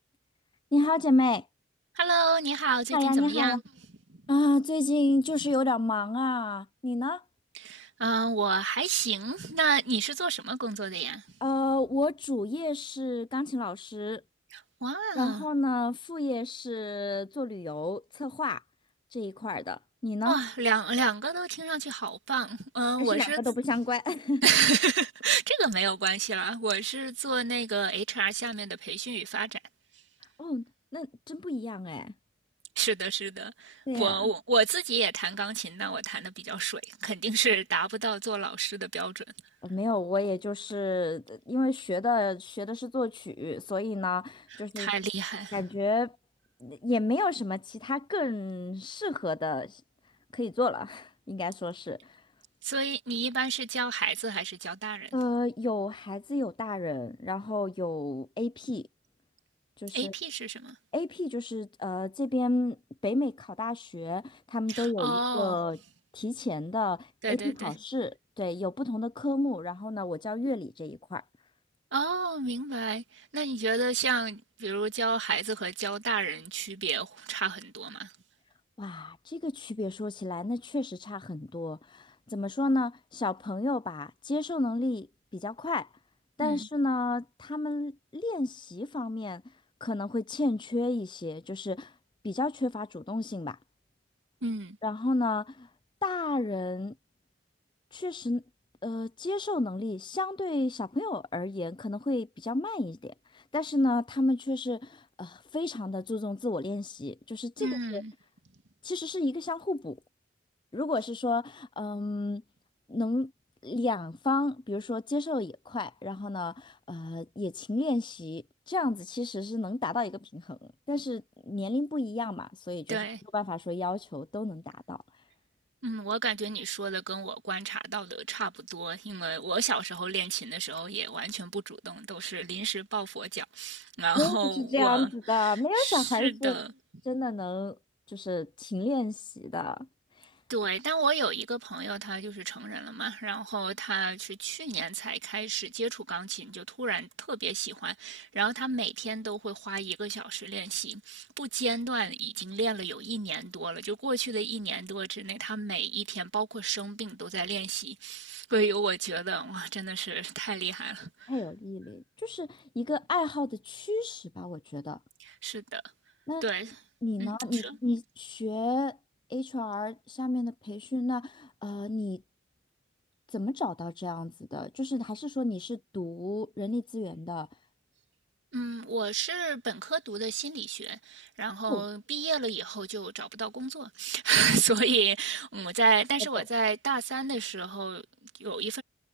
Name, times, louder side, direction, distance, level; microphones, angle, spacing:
voice 1, 0.7-1.5 2.9-3.6 4.3-7.2 11.4-14.2 15.2-18.6 19.1-20.4 23.0-24.5 30.4-30.7 30.9-32.1 33.9-34.1 39.6-44.9 45.5-46.2 46.6-49.8 50.3-52.2 55.1-58.9 59.8-60.1 60.9-62.8 63.0-65.8 66.1-71.2 78.8-85.1 85.3-85.9 86.4-89.4 89.8-91.9 92.2-93.6 94.8-95.7 96.0-96.9 97.9-98.4 98.8-108.0 108.8-110.0 110.7-112.4 112.9-113.3 113.6-120.6 120.9-123.0 123.3-125.0 134.2-136.6 137.1-137.8 138.1-139.9 140.2-140.3 161.3-165.0 166.3-166.4 167.0-169.0 169.3-172.2 173.3-177.5 181.7-181.8, left 2 dB, 25° left, 0.5 m, -31 dB
voice 2, 1.9-3.6 4.1-4.2 7.5-11.3 14.5-15.4 20.2-23.4 24.4-29.6 32.8-39.2 44.5-45.6 52.6-55.1 59.9-60.8 64.7-65.6 67.2-67.7 71.9-78.1 86.4-86.6 94.4-94.8 107.6-108.1 122.9-123.2 125.8-136.7 140.5-161.3 165.2-165.8 166.4-166.8 167.2-167.8 178.5-188.8, right 5 dB, 75° right, 2.4 m, -30 dB
head